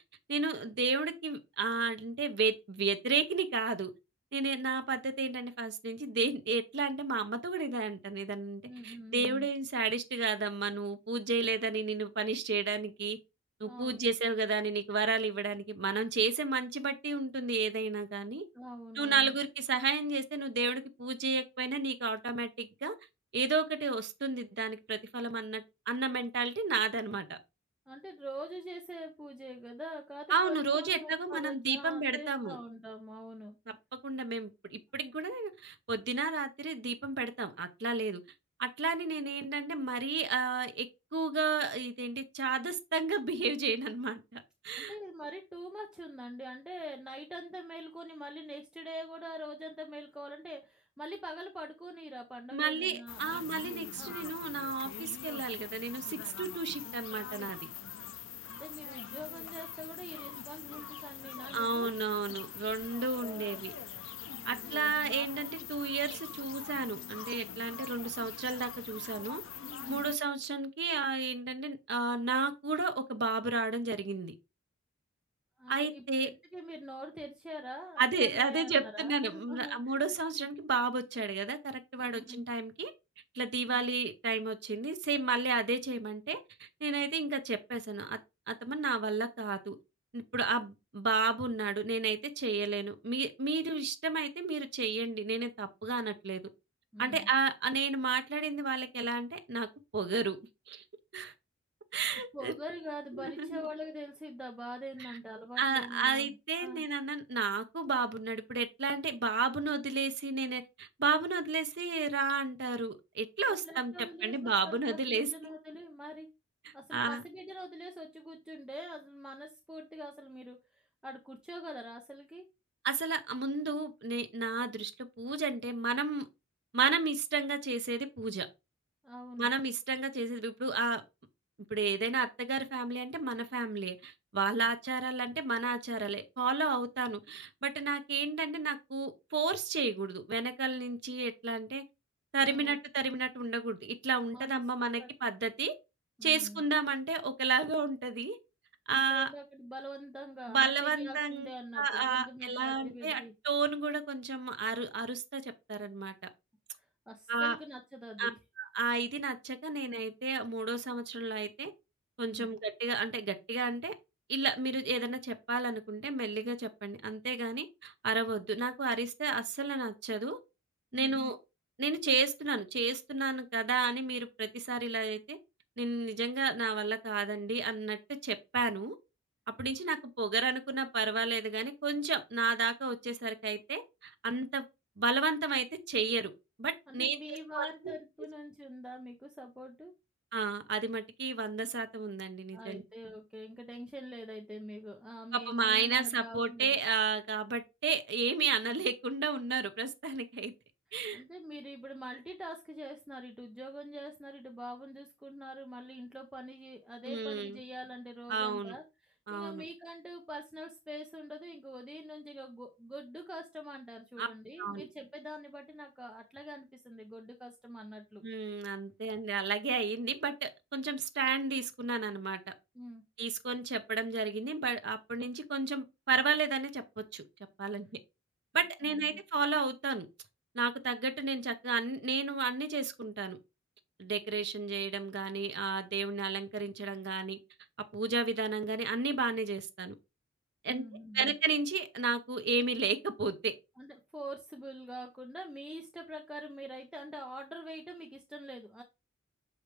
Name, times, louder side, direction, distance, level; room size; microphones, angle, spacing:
voice 1, 0.3-3.9 4.3-13.2 13.6-18.4 19.0-23.0 23.3-27.4 30.3-32.6 34.0-38.2 38.6-40.9 41.1-44.9 52.5-57.6 61.5-63.7 64.4-69.4 69.9-74.3 75.7-76.3 78.0-82.9 83.3-88.2 88.5-89.8 90.1-96.4 97.0-99.7 99.9-100.4 100.7-100.8 101.1-101.3 101.9-102.5 103.2-103.6 105.6-115.3 116.9-117.2 122.8-126.2 126.7-128.5 129.4-131.0 131.7-141.8 142.3-145.7 146.2-148.4 148.9-149.3 150.5-151.5 151.7-156.1 157.3-157.6 158.2-158.3 158.6-161.7 162.2-163.9 164.3-170.4 170.9-171.4 171.8-175.4 175.8-179.0 179.6-184.6 185.0-186.3 186.6-187.9 190.3-192.8 195.3-200.5 200.9-201.2 207.1-207.6 208.3-208.8 209.3-209.6 214.2-214.3 214.6-214.9 218.2-222.4 223.2-227.2 227.6-227.9 228.5-230.1 230.5-233.4 234.0-237.4 237.9-239.9 240.6-240.8 241.1-243.5, right 4 dB, 55° right, 0.8 m, -32 dB
voice 2, 8.7-9.5 13.6-14.1 18.5-19.3 27.9-33.6 44.8-53.4 54.0-54.2 58.4-62.0 62.9-63.6 64.3-64.9 69.8-70.1 75.6-80.5 82.0-82.5 83.6-83.8 96.9-97.3 102.3-106.8 113.5-116.3 116.7-122.5 129.0-129.5 134.5-134.7 142.4-142.8 144.3-144.6 145.0-145.3 146.2-146.6 148.9-153.3 157.1-158.4 159.7-159.8 162.3-162.5 170.9-171.2 186.9-189.9 192.5-196.8 198.6-198.8 201.1-218.2 222.7-223.0 228.8-229.2 240.7-241.3 243.8-248.8, equal, 5° right, 0.6 m, -45 dB
sound 1, 53.1-70.2, left 9 dB, 70° left, 0.6 m, -44 dB
6.3 x 5.1 x 3.1 m
head